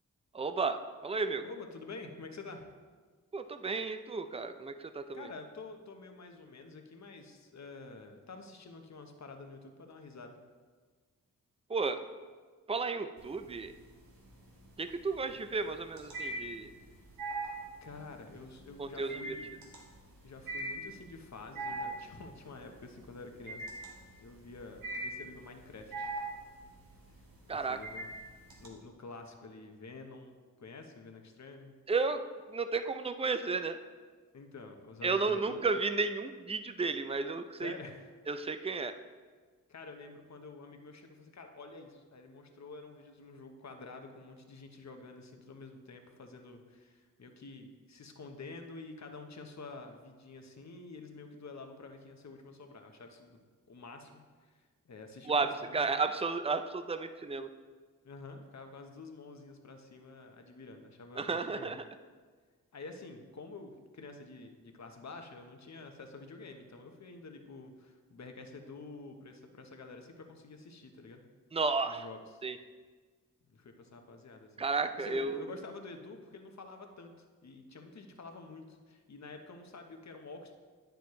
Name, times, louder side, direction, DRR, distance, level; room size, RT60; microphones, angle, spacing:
voice 1, 0.3-0.8 1.0-1.4 3.3-5.3 11.7-12.0 12.7-13.7 14.8-16.7 18.8-19.2 27.5-27.8 31.9-32.2 32.5-33.7 35.0-37.7 38.3-38.9 55.3-57.5 61.2-61.8 71.5-72.1 72.4-72.6 74.6-75.5, right 4 dB, 15° right, 9 dB, 0.5 m, -33 dB
voice 2, 1.4-2.6 5.1-10.4 17.8-19.7 20.2-26.1 27.5-28.2 28.6-31.7 34.3-35.6 37.6-38.1 39.7-53.4 53.7-55.9 58.0-61.8 62.7-71.2 71.8-72.4 73.5-74.6 74.9-77.1 77.4-80.5, left 3 dB, 50° left, 4 dB, 1.1 m, -49 dB
sound 1, 13.2-13.8 14.2-28.7, right 2 dB, 80° right, 1.5 m, -41 dB
9.0 x 6.9 x 3.2 m, 1.5 s
cardioid pair, 45°, 35 cm